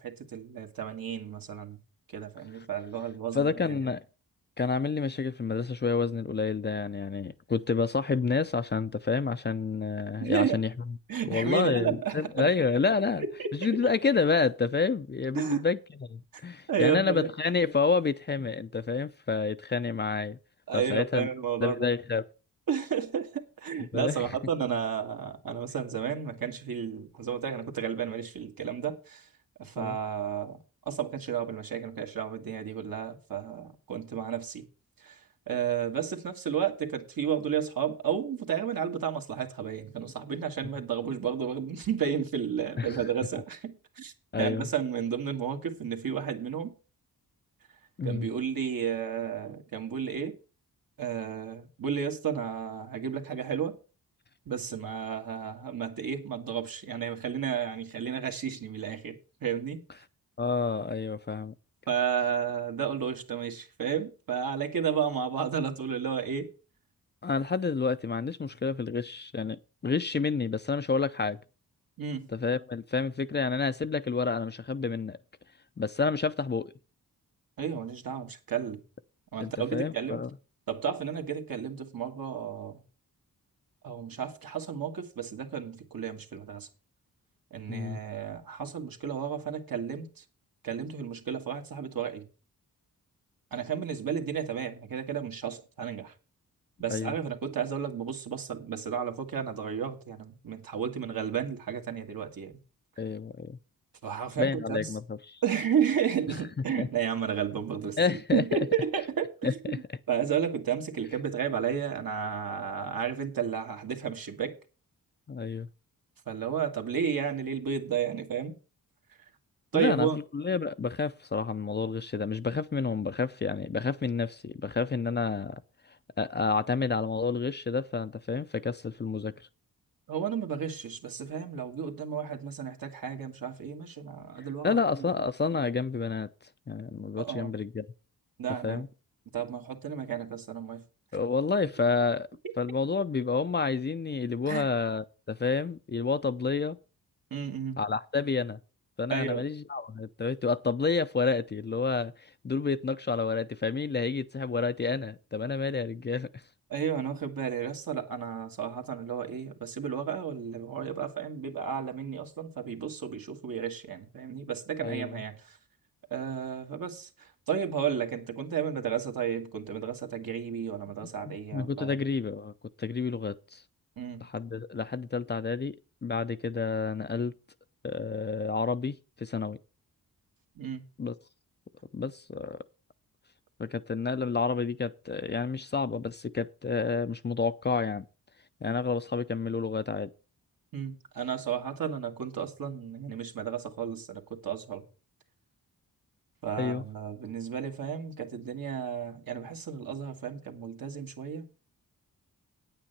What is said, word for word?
في حتة التمانين مثلا كده، فاهمني؟ فاللي هو الوزن فده قليل. كان كان عامل لي مشاكل في المدرسة شوية، وزن القليل ده يعني يعني كنت بصاحب ناس عشان انت فاهم، عشان آه، يعني عشان يحمل والله. مين انا؟ ايوه، لا لا، مش بتبقى كده بقى انت فاهم، هي مش بتبقى كده. ايوه يعني انا فاهم. بتخانق فهو بيتحمق انت فاهم، فيتخانق معايا، ايوه فساعتها فاهم الموضوع المدرس ده ده. يخاف. لا فاهم؟ صراحة أنا أنا مثلا زمان ما كانش فيه ال- زي ما قلت لك أنا كنت غلبان ماليش في الكلام ده. ف اه. أصلا ما كانش دعوة بالمشاكل، ما كانش دعوة بالدنيا دي كلها، فكنت مع نفسي. أه بس في نفس الوقت كانت في برضه ليا أصحاب، أو تقريبا العيال بتاع مصلحتها باين كانوا صاحبين عشان ما يتضربوش برضه برضه باين في ال- في المدرسة. يعني ايوه. مثلا من ضمن المواقف إن في واحد منهم كان أمم. بيقول لي آه، كان بيقول لي إيه، آه بيقول لي يا اسطى أنا هجيب لك حاجة حلوة، بس ما ما ت- ايه ما تضربش يعني، خلينا يعني خلينا غششني من الاخر، فاهمني؟ اه، ايوه فاهم. فده اقول له قشطه ماشي، فاهم؟ فعلى كده بقى مع بعض على طول اللي هو ايه. انا لحد دلوقتي ما عنديش مشكلة في الغش، يعني غش مني بس انا مش هقول لك حاجة. امم. انت فاهم فاهم الفكره، يعني انا هسيب لك الورق، انا مش هخبي منك، بس انا مش هفتح بقي. ايوه ماليش دعوه مش هتكلم. هو انت انت لو جيت فاهم ف... اتكلمت. طب تعرف ان انا جيت اتكلمت في مره، او مش عارف حصل موقف بس ده كان في الكليه مش في المدرسه، ان مم. حصل مشكله ورا، فانا اتكلمت اتكلمت في المشكله، فواحد صاحبي اتورق لي. انا كان بالنسبه لي الدنيا تمام، أنا كده كده مش هسقط هننجح. بس ايوه. عارف انا كنت عايز اقول لك ببص بص، بس ده على فكره انا اتغيرت يعني، من اتحولت من غلبان لحاجه تانية دلوقتي يعني. ايوه. ايوه. فحرفيا باين كنت عليك ما عايز. تخافش. لا يا عم انا غلبان برضه ستيل. فعايز اقول لك كنت امسك اللي كانت بتغيب عليا انا، عارف انت اللي هحدفها من الشباك. ايوه. فاللي هو طب ليه يعني ليه البيض ده يعني، فاهم؟ لا، طيب انا في هو. الكليه ب- بخاف صراحه من موضوع الغش ده، مش بخاف منهم، بخاف يعني بخاف من نفسي، بخاف ان انا أ- اعتمد على موضوع الغش ده، فانت فاهم، فكسل في المذاكره. هو انا ما بغشش بس فاهم، لو جه قدام واحد مثلا يحتاج حاجه مش عارف ايه ماشي انا ادي لا الورقه لا، خد. اصلا اصلا انا جنبي بنات يعني ما بقعدش جنب اه. رجاله. انت ده انا. فاهم. طب ما حطني مكانك بس انا موافق. والله ف... فالموضوع بيبقى هم عايزين يقلبوها انت فاهم، يقلبوها طبلية امم. على حسابي انا. فانا انا ايوه. ماليش دعوة، انت فاهم؟ تبقى الطبلية في ورقتي، اللي هو دول بيتناقشوا على ورقتي، فمين اللي هيجي يتسحب ورقتي؟ انا. طب انا مالي يا رجالة؟ ايوه انا واخد بالي يا اسطى، لا انا صراحه اللي هو ايه بسيب الورقه، واللي هو يبقى فاهم بيبقى اعلى مني اصلا فبيبص وبيشوف وبيغش يعني، فاهمني؟ بس ده كان ايامها ايوه. يعني. آه فبس. طيب هقول لك، انت كنت ايام المدرسه طيب كنت مدرسه تجريبي ولا مدرسه عاديه انا كنت ولا؟ تجريبي اه كنت تجريبي لغات امم. لحد لحد تالتة اعدادي، بعد كده نقلت آه، عربي في ثانوي. امم. بس بس فكانت النقلة بالعربي دي كانت يعني مش صعبة، بس كانت آه، مش متوقعة يعني. يعني أغلب أصحابي كملوا لغات عادي. امم. انا صراحه انا كنت اصلا يعني مش مدرسه خالص، انا كنت ازهر. أيوه. فبالنسبه لي فاهم كانت الدنيا، يعني بحس ان الازهر فاهم كان ملتزم شويه.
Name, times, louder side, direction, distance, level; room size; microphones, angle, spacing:
voice 1, 0.0-1.8 2.1-3.8 10.2-10.6 11.1-12.5 13.2-13.9 15.4-15.6 16.3-16.4 16.7-17.3 20.7-21.9 22.7-29.3 29.6-30.6 30.9-34.6 35.0-35.2 35.5-46.7 48.0-50.3 51.0-53.7 54.5-59.8 61.9-66.5 72.0-72.3 77.6-78.8 79.3-80.2 80.7-82.8 83.8-86.7 87.5-90.2 90.6-92.3 93.5-96.1 96.8-102.6 104.0-104.9 105.4-108.0 108.3-109.8 110.1-114.6 116.3-118.6 119.7-120.2 130.1-135.1 137.2-137.5 138.4-138.8 139.3-140.8 144.4-144.7 147.3-147.8 149.1-149.4 156.7-165.6 166.1-172.0 174.0-174.3 180.6-180.8 190.7-194.8 196.4-201.4, right 8 dB, 70° right, 1.8 m, -32 dB
voice 2, 3.3-4.0 4.6-10.7 11.3-13.2 13.5-15.8 16.1-20.4 20.7-21.3 21.6-22.2 23.9-24.2 29.8-30.0 42.8-42.9 44.3-44.7 48.0-48.3 60.4-61.5 67.2-71.4 72.3-75.2 75.8-76.7 79.4-80.3 87.7-88.0 96.9-97.1 103.0-103.6 104.4-105.4 106.8-106.9 108.0-108.4 109.4-109.5 115.3-115.7 119.7-125.6 126.2-129.3 134.6-136.3 136.7-137.9 138.6-138.9 141.1-142.3 142.6-146.8 147.8-148.6 149.0-152.1 152.4-156.3 164.8-165.2 171.3-172.5 172.8-173.6 174.2-175.8 176.0-177.3 177.8-179.6 181.0-181.1 181.9-182.6 183.6-188.0 188.6-190.1 196.6-196.8, left 4 dB, 30° left, 0.5 m, -29 dB
9.1 x 8.8 x 5.4 m
wide cardioid pair, 90°, 36 cm